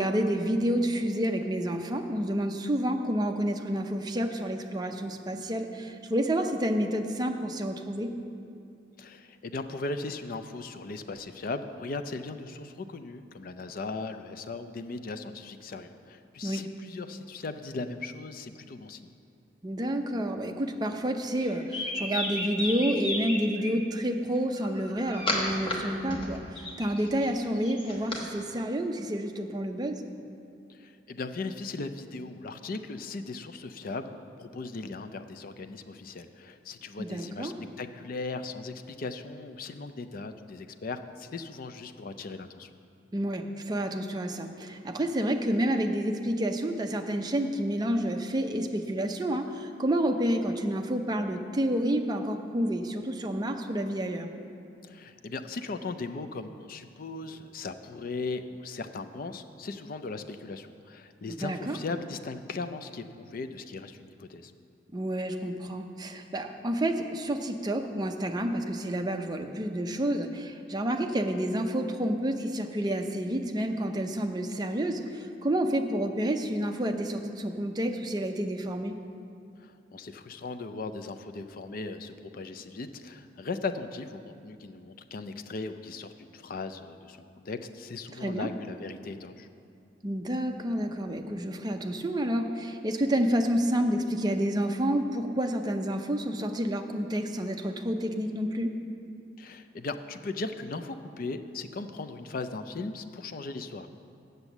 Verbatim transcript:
Regarder des vidéos de fusées avec mes enfants, on se demande souvent comment reconnaître une info fiable sur l'exploration spatiale. Je voulais savoir si tu as une méthode simple pour s'y retrouver. Eh bien, pour vérifier si une info sur l'espace est fiable, regarde si elle vient de sources reconnues, comme la NASA, l'E S A ou des médias scientifiques sérieux. Puis si Oui. plusieurs sites fiables disent la même chose, c'est plutôt bon signe. D'accord. Bah, écoute, parfois, tu sais, euh, je regarde des vidéos et même des vidéos très pro semblent vraies alors qu'elles ne le sont pas, quoi. T'as un détail à surveiller pour voir si c'est sérieux ou si c'est juste pour le buzz? Eh bien, vérifie si la vidéo ou l'article cite des sources fiables ou propose des liens vers des organismes officiels. Si tu vois des images D'accord. spectaculaires, sans explication, ou s'il manque des dates ou des experts, c'est souvent juste pour attirer l'attention. Ouais, je ferai attention à ça. Après, c'est vrai que même avec des explications, tu as certaines chaînes qui mélangent faits et spéculations, hein. Comment repérer quand une info parle de théorie pas encore prouvée, surtout sur Mars ou la vie ailleurs? Eh bien, si tu entends des mots comme on suppose, ça pourrait ou certains pensent, c'est souvent de la spéculation. Les infos D'accord. fiables distinguent clairement ce qui est prouvé de ce qui reste une hypothèse. Ouais, je comprends. Bah, en fait, sur TikTok ou Instagram, parce que c'est là-bas que je vois le plus de choses, j'ai remarqué qu'il y avait des infos trompeuses qui circulaient assez vite, même quand elles semblent sérieuses. Comment on fait pour repérer si une info a été sortie de son contexte ou si elle a été déformée? Bon, c'est frustrant de voir des infos déformées euh, se propager si vite. Reste attentif au contenu qui ne montre qu'un extrait ou qui sort d'une phrase euh, de son contexte. C'est souvent Très là bien. que la vérité est en jeu. D'accord, d'accord. Bah, écoute, je ferai attention alors. Est-ce que tu as une façon simple d'expliquer à des enfants pourquoi certaines infos sont sorties de leur contexte sans être trop technique non plus? Eh bien, tu peux dire qu'une info coupée, c'est comme prendre une phase d'un film pour changer l'histoire.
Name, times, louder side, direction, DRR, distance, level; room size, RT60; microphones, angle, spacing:
voice 1, 0.0-8.1 16.4-16.6 19.6-30.1 37.0-37.5 43.1-54.3 61.3-61.8 64.9-79.0 88.2-88.5 90.0-98.7, right 1 dB, 20° right, 4 dB, 0.6 m, -29 dB
voice 2, 9.0-19.0 30.7-42.7 54.8-64.5 79.6-89.5 99.4-103.9, left 3 dB, 50° left, 9 dB, 0.5 m, -38 dB
sound 1, 21.4-23.7 24.6-25.7 26.1-28.2, left 1 dB, 30° left, 1.2 m, -33 dB
8.0 x 6.8 x 7.2 m, 2.5 s
head